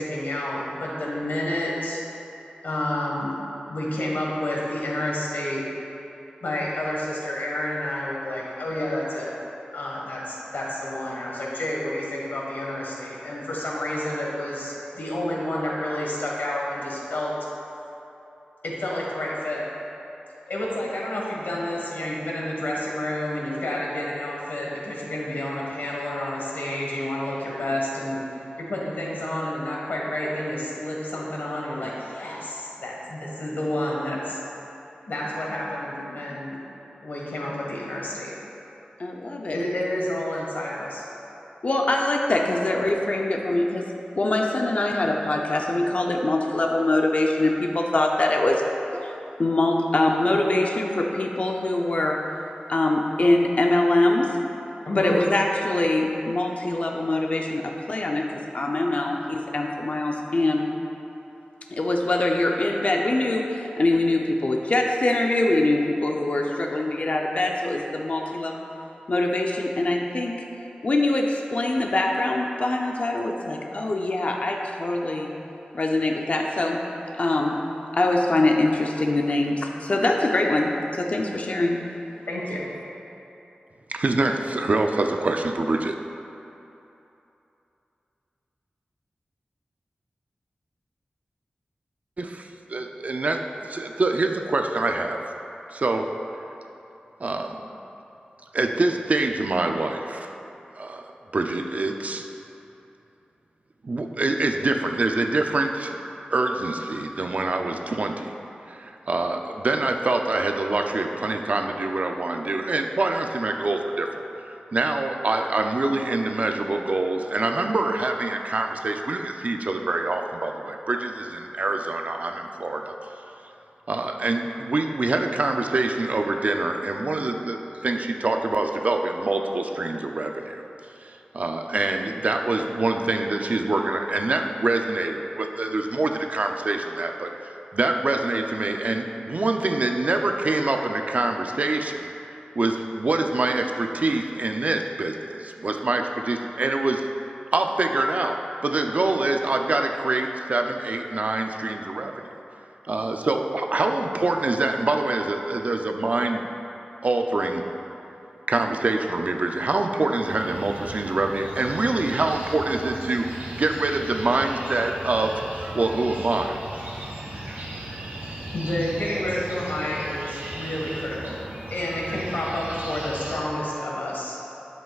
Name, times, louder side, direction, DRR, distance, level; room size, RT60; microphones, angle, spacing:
voice 1, 0.0-2.0 2.6-3.4 3.7-5.6 6.4-9.3 9.7-17.3 18.6-19.6 20.5-28.2 28.6-34.4 35.1-36.6 37.0-38.3 39.5-41.0 54.8-55.2 82.3-82.7 168.2-171.4 171.7-174.3, left 1 dB, 85° left, -3 dB, 1.5 m, -29 dB
voice 2, 39.0-39.6 41.6-43.8 44.2-48.6 49.0-52.2 52.7-54.3 55.0-58.3 58.5-60.6 61.7-68.6 69.1-70.4 70.8-75.3 75.7-76.8 77.2-77.6 77.9-81.8, left 2 dB, 45° left, 1 dB, 0.6 m, -23 dB
voice 3, 83.9-86.0 92.2-93.4 93.7-95.2 95.7-96.1 97.2-97.6 98.5-100.3 100.8-101.0 101.3-102.3 103.8-106.0 106.3-108.3 108.7-114.1 114.7-122.9 123.9-130.6 131.0-137.3 137.7-142.1 142.6-147.1 147.5-152.3 152.9-156.5 157.0-157.7 158.5-165.4 165.7-166.6, right 2 dB, 50° right, 4 dB, 0.5 m, -25 dB
sound 1, 160.2-173.4, right 1 dB, 75° right, 1.5 m, -37 dB
11.0 x 7.5 x 2.4 m, 3.0 s
wide cardioid pair, 100°, 3 cm